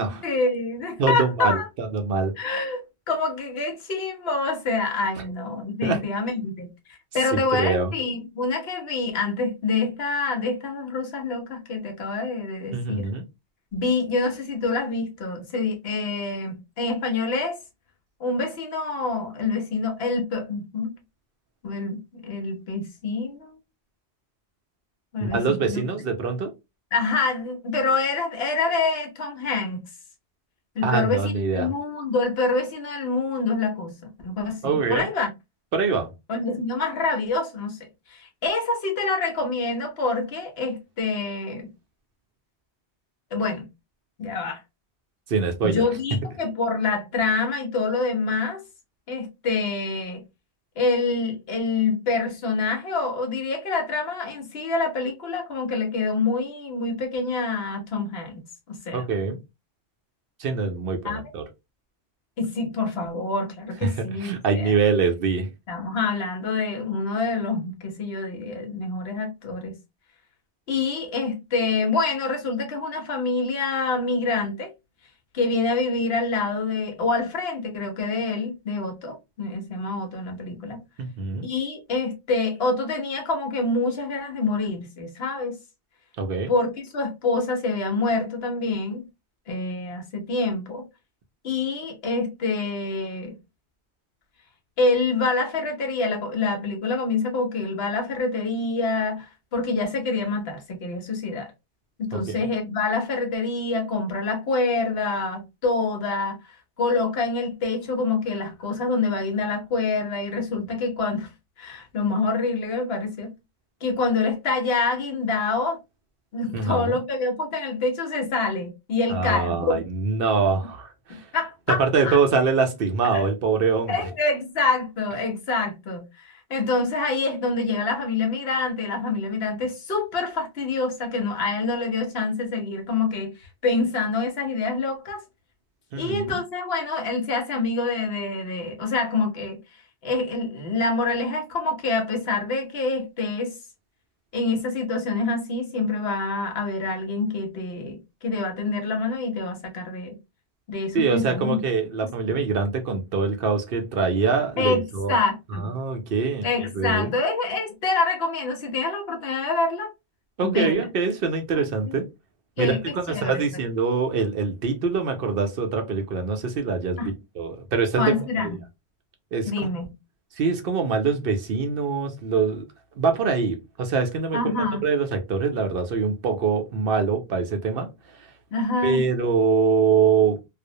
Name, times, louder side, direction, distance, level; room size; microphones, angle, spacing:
voice 1, 0.1-1.7 2.4-2.8 3.1-6.7 7.1-13.1 13.7-17.6 18.2-20.9 21.6-23.5 25.1-25.8 26.9-29.8 30.8-35.3 36.3-37.8 38.1-41.7 43.3-43.6 44.2-44.6 45.6-48.6 49.1-50.2 50.8-58.4 58.7-59.0 61.0-61.2 62.4-64.8 65.7-69.7 70.7-74.7 75.3-80.8 81.4-85.6 86.5-89.0 89.5-90.8 91.4-93.3 94.8-101.5 102.0-106.4 106.8-111.3 111.6-113.3 113.8-115.8 116.3-119.8 121.1-122.2 123.1-123.3 123.9-133.3 133.6-135.2 136.0-139.6 140.0-143.5 144.3-150.2 150.7-151.6 152.3-152.4 154.6-155.7 156.4-159.9 160.4-160.9 161.5-162.0 162.6-163.4 167.0-167.1 168.0-168.6 169.5-169.9 174.3-174.8 178.5-179.1, left 3 dB, 70° left, 1.0 m, -26 dB
voice 2, 1.0-2.3 5.8-6.0 7.3-7.9 12.7-13.2 25.2-26.5 30.8-31.7 34.6-35.1 35.7-36.1 45.3-45.8 58.9-59.4 60.4-61.4 63.8-63.9 64.2-65.5 81.0-81.5 86.2-86.5 102.1-102.4 116.5-117.0 119.1-121.2 121.8-124.0 135.9-136.4 150.9-155.2 155.6-156.5 156.8-157.2 160.4-162.0 162.6-168.1 168.4-168.6 169.3-169.7 170.4-172.6 173.0-177.9 178.8-180.4, right 5 dB, 65° right, 0.7 m, -24 dB
2.4 x 2.0 x 2.6 m
omnidirectional pair, 1.1 m